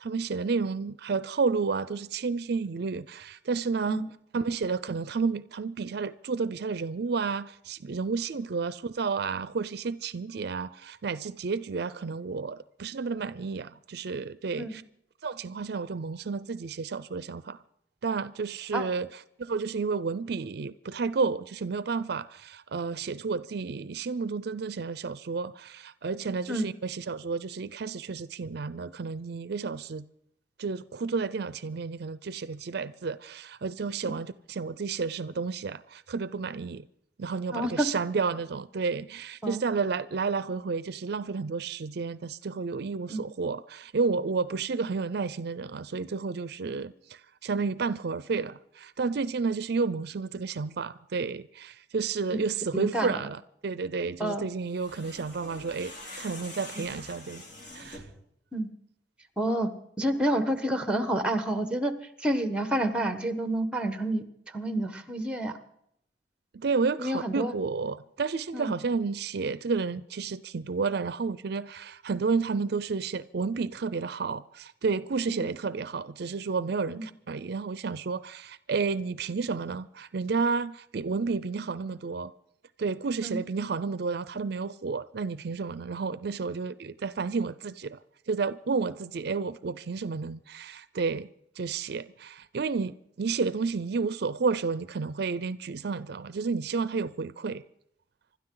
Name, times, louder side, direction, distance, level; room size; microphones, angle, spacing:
voice 1, 0.0-4.1 4.3-14.8 15.2-17.6 18.0-30.1 30.6-36.8 37.2-57.4 57.7-58.0 66.5-82.3 82.8-88.0 88.3-91.3 91.6-97.6, right 4 dB, 65° right, 0.5 m, -31 dB
voice 2, 37.5-37.9 39.4-39.6 43.1-43.2 46.6-46.7 52.3-52.4 52.7-53.1 54.2-54.4 56.8-56.9 58.5-58.7 59.4-59.7 60.0-61.9 62.2-64.2 64.5-65.6 67.0-67.5 68.5-68.8 75.3-75.4 76.9-77.1 83.2-83.4, right 1 dB, 5° right, 1.2 m, -29 dB
sound 1, 54.6-58.2, left 1 dB, 45° left, 2.8 m, -45 dB
26.0 x 12.5 x 3.9 m
head